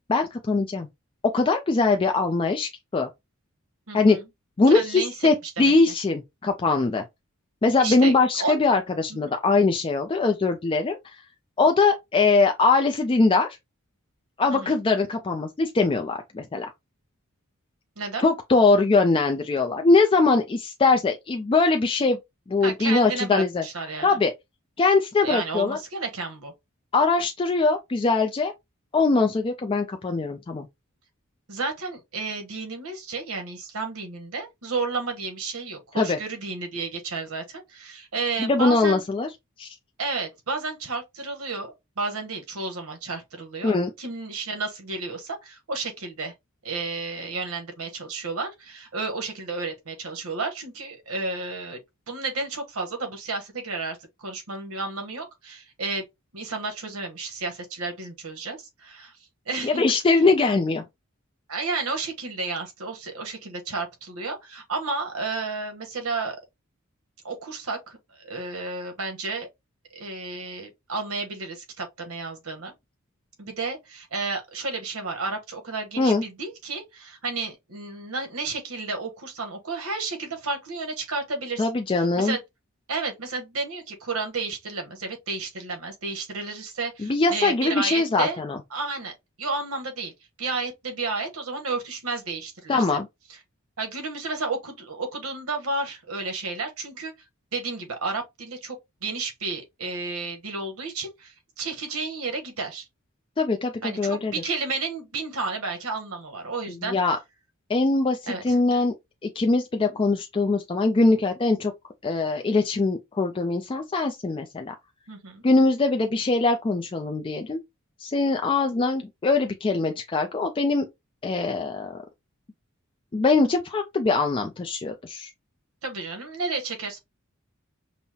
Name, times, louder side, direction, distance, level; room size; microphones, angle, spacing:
voice 1, 0.1-0.9 1.3-3.1 3.9-4.2 4.6-7.0 7.6-11.0 11.6-13.5 14.4-16.7 18.2-22.2 22.5-23.6 24.0-24.3 24.8-25.8 26.9-28.5 28.9-30.7 36.0-36.2 38.4-39.3 39.6-39.7 43.6-43.9 59.6-60.8 76.0-76.2 81.6-82.4 87.0-88.6 92.7-93.1 103.4-104.3 106.8-107.2 107.7-108.9 109.4-111.7 112.0-114.7 115.4-117.6 118.0-120.8 121.2-121.9 123.1-125.3, left 3 dB, 25° left, 0.3 m, -22 dB
voice 2, 3.9-4.3 4.7-5.3 5.6-5.9 7.8-8.5 9.1-9.3 14.5-14.8 18.0-18.2 22.6-24.1 25.2-26.5 31.5-39.0 40.0-46.3 46.6-51.8 52.1-56.0 56.3-59.1 59.5-59.8 61.5-66.4 67.2-69.5 69.9-72.7 73.4-81.6 82.2-82.4 82.9-88.4 88.7-89.1 89.4-90.1 90.4-92.9 93.3-93.4 93.8-97.1 97.5-98.8 99.0-102.9 103.8-107.0 108.3-108.6 115.1-115.4 125.8-127.0, right 3 dB, 85° right, 1.1 m, -32 dB
5.4 x 2.0 x 2.8 m
head